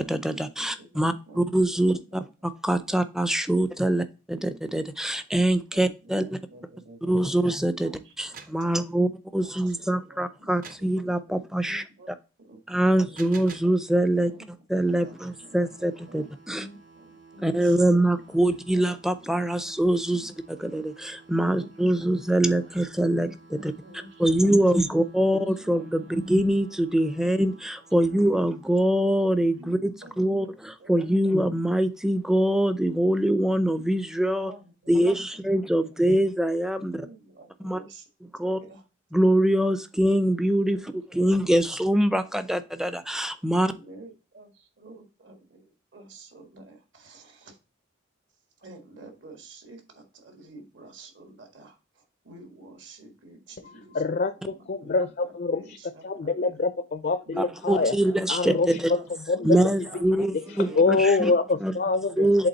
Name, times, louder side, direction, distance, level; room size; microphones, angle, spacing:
voice 1, 0.0-6.2 7.0-7.9 8.2-11.8 12.7-14.3 14.7-16.6 17.4-23.7 24.2-29.9 30.2-34.5 34.9-37.1 37.6-37.8 38.3-38.6 39.1-40.8 41.1-43.7 57.4-58.9 59.4-61.4 61.6-61.8 62.2-62.5, right 1 dB, 5° right, 0.5 m, -24 dB
voice 2, 0.6-1.5 1.8-2.2 2.9-3.0 3.6-4.1 5.7-7.4 7.8-8.1 8.6-12.1 12.4-13.4 14.3-14.5 15.0-15.1 15.4-15.7 16.1-17.8 18.1-18.8 20.1-20.3 21.5-22.8 23.1-25.4 25.6-26.2 28.0-28.2 29.5-30.5 30.8-31.2 34.4-35.2 35.5-35.8 36.8-38.1 38.4-38.8 40.7-41.7 42.5-42.6 43.5-47.6 48.6-56.6 57.3-60.8 62.2-62.5, right 2 dB, 65° right, 1.8 m, -49 dB
sound 1, 8.1-8.7 10.6-10.9 12.9-13.8, right 5 dB, 45° right, 0.8 m, -45 dB
sound 2, 14.8-30.2, right 4 dB, 90° right, 2.7 m, -54 dB
voice 3, 53.9-55.6 56.0-57.9 58.3-58.7 59.3-59.5 60.8-62.5, left 3 dB, 50° left, 0.5 m, -25 dB
8.0 x 3.8 x 4.0 m
head